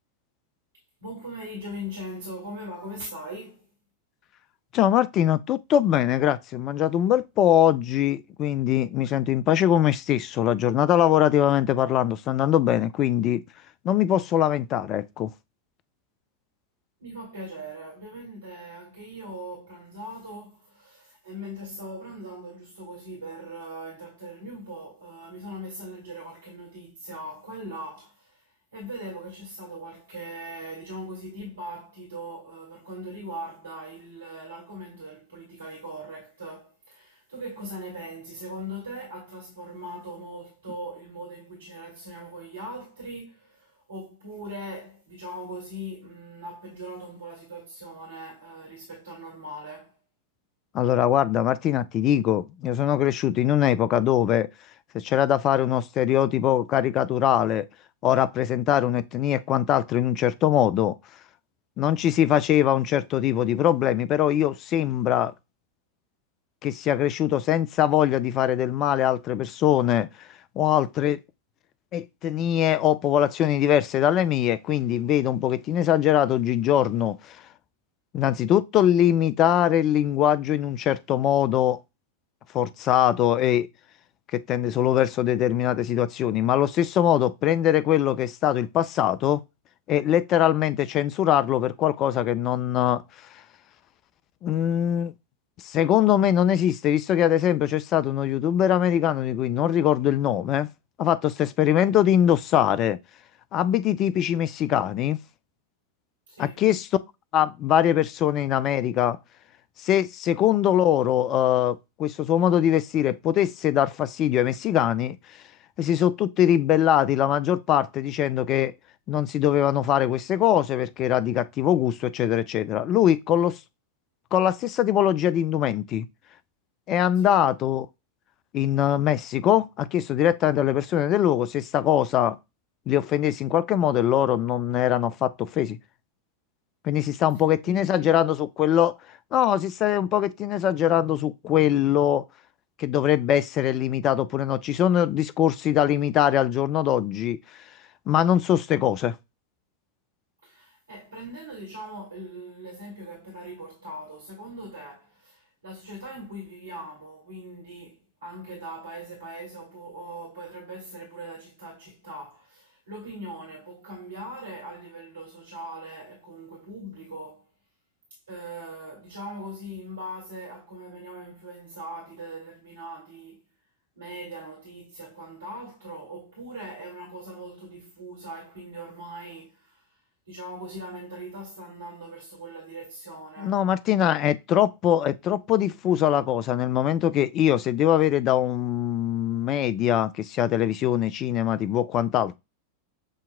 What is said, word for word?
Buon pomeriggio Vincenzo, come va? Come stai? Ciao Martina, tutto bene, grazie. Ho mangiato un bel po' oggi, quindi mi sento in pace con me stesso. La giornata lavorativamente parlando sta andando bene, quindi non mi posso lamentare, ecco. Mi fa piacere, ovviamente anche io ho pranzato e mentre stavo pranzando, giusto così per eh, intrattenermi un po', eh, mi sono messa a leggere qualche notizia qua e là e vedevo che c'è stato qualche, diciamo così, dibattito eh, per quanto riguarda il- l'argomento del politically correct. Tu che cosa ne pensi? Secondo te ha trasformato molto il modo in cui ci relazioniamo con gli altri? Oppure, diciamo così, mh, ha peggiorato un po' la situazione, eh, rispetto al normale? Allora, guarda Martina, ti dico, io sono cresciuto in un'epoca dove se c'era da fare uno stereotipo caricaturale o rappresentare un'etnia e quant'altro in un certo modo, non ci si faceva un certo tipo di problemi, però io sembra che sia cresciuto senza voglia di fare del male a altre persone o altre etnie o popolazioni diverse dalle mie, quindi vedo un pochettino esagerato oggigiorno. Innanzitutto limitare il linguaggio in un certo modo forzato e che tende solo verso determinate situazioni, ma allo stesso modo prendere quello che è stato il passato e letteralmente censurarlo per qualcosa che non, mm, secondo me non esiste, visto che ad esempio c'è stato uno youtuber americano di cui non ricordo il nome, ha fatto questo esperimento di indossare abiti tipici messicani, ha Sì? chiesto a varie persone in America se secondo loro eh, questo suo modo di vestire potesse dar fastidio ai messicani e si sono tutti ribellati, la maggior parte dicendo che non si dovevano fare queste cose perché era di cattivo gusto, eccetera, eccetera. Lui con lo s- con la stessa tipologia di indumenti è Sì? andato in eh, Messico, ha chiesto direttamente alle persone del luogo se sta cosa li offendesse in qualche modo e loro non erano affatto offesi. Quindi si sta un pochettino Quindi, esagerando su quello, no, si sta un pochettino esagerando su quello che dovrebbe essere limitato oppure no. Ci sono discorsi da limitare al giorno d'oggi, ma non so ste cose. eh, prendendo, diciamo, il- l'esempio che hai appena riportato, secondo te la società in cui viviamo, quindi anche da paese a paese o, pu- o potrebbe essere pure da città a città, l'opinione può cambiare a livello sociale e comunque pubblico, eh, diciamo così, in base a come veniamo influenzati da determinati media, notizie e quant'altro, oppure è una cosa molto diffusa e quindi ormai, diciamo così, la mentalità sta andando verso quella direzione? No, Martina, è troppo, è troppo diffusa la cosa nel momento che io, se devo avere da un media, che sia televisione, cinema, T V o quant'altro,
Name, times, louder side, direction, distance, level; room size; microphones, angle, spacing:
voice 1, 1.0-3.7 17.0-50.0 101.9-102.0 106.3-106.6 127.1-127.5 137.3-138.1 150.4-167.5 168.1-173.4 173.9-183.6, right 1 dB, 70° right, 2.1 m, -40 dB
voice 2, 4.7-13.4 13.8-15.3 50.7-54.5 54.9-57.7 58.0-60.9 61.8-65.3 66.6-70.1 70.6-71.2 71.9-77.4 78.1-81.8 82.5-83.7 84.3-89.4 89.9-93.0 94.4-95.1 95.6-100.7 101.0-103.0 103.5-105.2 106.4-106.9 107.3-109.2 109.8-115.2 115.8-118.7 119.1-123.6 124.3-126.1 126.9-127.9 128.5-132.4 132.9-135.8 136.8-138.9 139.3-142.2 142.8-147.4 148.1-149.2 183.4-192.3, left 11 dB, 35° left, 0.4 m, -22 dB
7.3 x 2.8 x 2.2 m
figure-of-eight pair, 90°, 0 cm